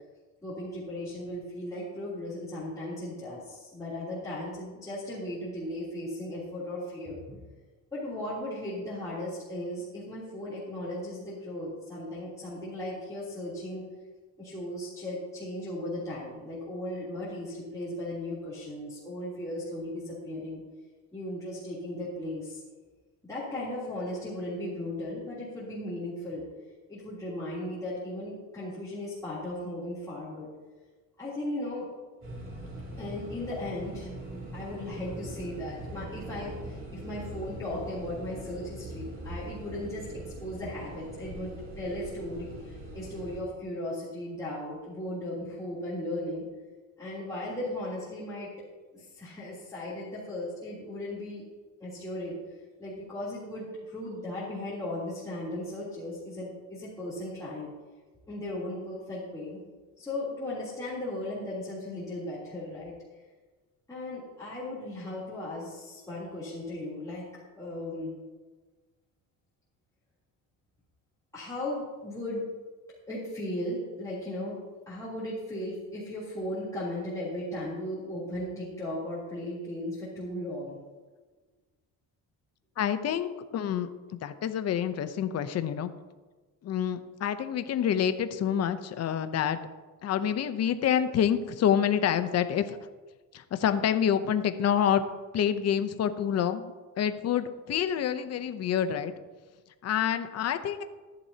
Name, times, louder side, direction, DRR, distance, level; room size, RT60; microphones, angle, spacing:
voice 1, 0.4-7.4 7.9-13.8 14.4-20.6 21.1-22.6 23.2-26.4 26.9-30.5 31.2-31.9 33.0-34.1 34.5-46.4 47.0-48.5 48.9-51.5 51.8-52.4 52.8-57.7 58.3-59.6 60.0-63.0 63.9-67.3 67.6-68.1 71.3-72.5 73.1-74.6 74.9-80.8, left 1 dB, 10° left, -11 dB, 3.3 m, -36 dB
sound 1, 32.2-43.4, right 1 dB, 35° right, 3.0 m, -42 dB
voice 2, 82.8-85.9 86.6-89.6 90.0-92.8 93.3-95.0 95.3-99.1 99.8-100.8, left 9 dB, 45° left, 10 dB, 0.8 m, -27 dB
14.0 x 10.5 x 2.9 m, 1.3 s
cardioid pair, 140°, 36 cm